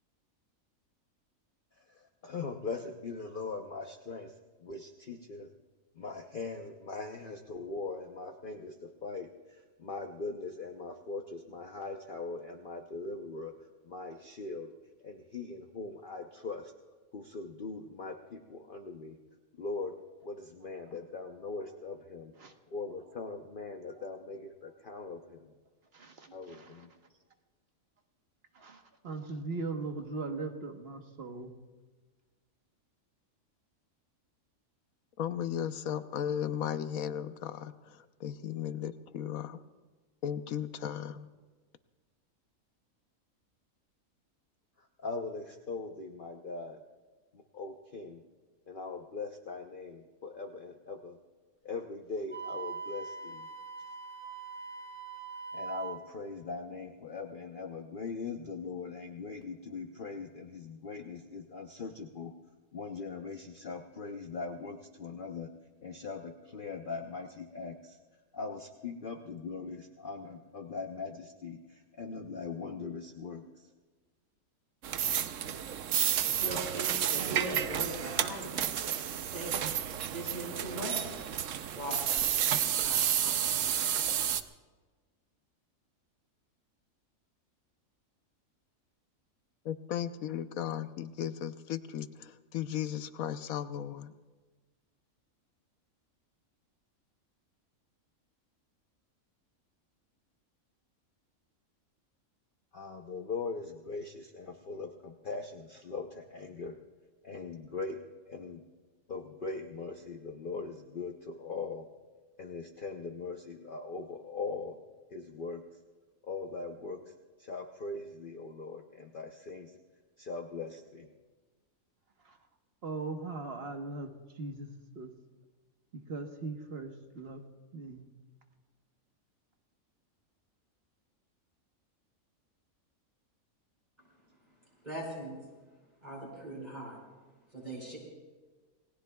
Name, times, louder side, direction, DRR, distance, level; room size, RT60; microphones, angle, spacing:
voice 1, 1.8-5.5 5.9-14.7 15.0-16.7 17.1-19.2 19.5-22.3 22.7-25.5 26.3-26.9 44.8-46.8 47.3-48.2 48.7-51.2 51.6-53.5 55.5-62.3 62.7-65.5 65.8-68.0 68.3-73.7 102.7-106.8 107.2-108.6 109.1-111.9 112.4-114.8 115.1-115.7 116.2-117.1 117.4-119.7 120.2-121.1, left 4 dB, 45° left, 3 dB, 0.9 m, -41 dB
voice 2, 25.9-26.8 28.5-31.5 122.2-122.4 122.8-125.1 125.9-127.4 127.7-128.0, right 3 dB, 45° right, 5 dB, 1.4 m, -40 dB
voice 3, 35.2-39.6 40.2-41.3 89.6-94.1, left 9 dB, 80° left, 11 dB, 1.2 m, -36 dB
Wind instrument woodwind instrument, 52.3-56.0, right 4 dB, 10° left, 2.1 m, -41 dB
sound 1, 74.8-84.4, right 9 dB, 65° right, 1.0 m, -31 dB
voice 4, 76.4-78.6 79.2-79.6 80.1-81.0 81.7-82.2 82.8-83.5 134.8-135.4 136.0-137.0 137.5-138.0, right 1 dB, 30° right, -4 dB, 5.6 m, -40 dB
28.5 x 19.5 x 2.3 m, 1.3 s
omnidirectional pair, 1.5 m